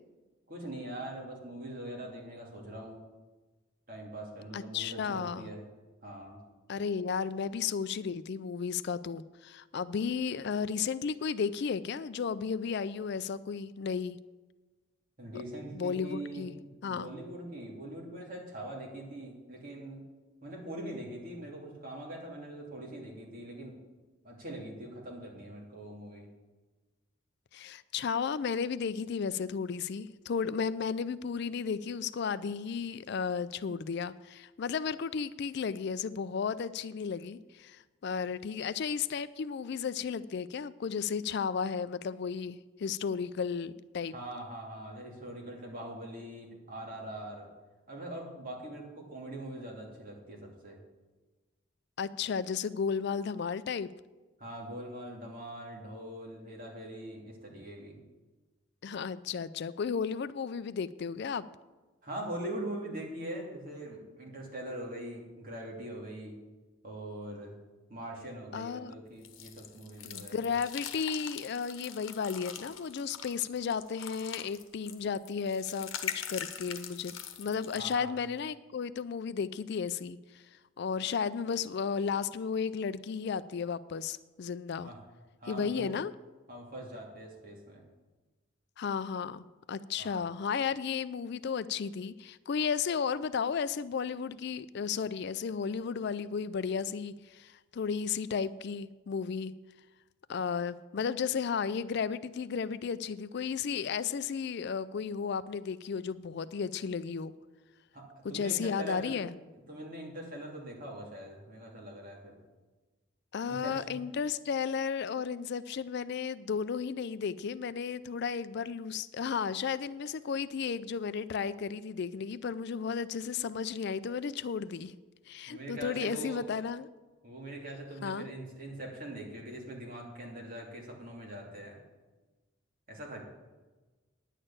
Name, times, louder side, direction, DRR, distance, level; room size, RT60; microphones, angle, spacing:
voice 1, 0.5-3.0 3.9-5.6 6.0-6.4 15.2-20.0 20.4-23.8 24.2-26.3 44.1-47.5 47.9-50.8 54.4-58.0 62.0-66.3 66.8-67.6 67.9-70.6 77.7-78.1 84.8-85.0 85.4-86.0 86.5-87.8 90.0-90.2 107.9-109.2 109.7-112.4 113.5-114.0 125.5-126.5 127.2-131.8 132.9-133.2, right 1 dB, 45° right, -1 dB, 2.7 m, -42 dB
voice 2, 4.5-5.5 6.7-14.2 15.7-16.5 16.8-17.1 27.5-44.1 52.0-53.9 58.8-61.5 68.5-68.9 70.0-77.1 77.4-80.4 80.8-84.9 85.5-86.1 88.8-99.5 100.3-107.3 108.2-109.3 113.3-124.9 125.3-126.9 128.0-128.3, left 6 dB, 55° left, 15 dB, 0.4 m, -34 dB
sound 1, 69.2-77.9, left 8 dB, 75° left, 1.1 m, -42 dB
10.0 x 6.5 x 8.8 m, 1.2 s
head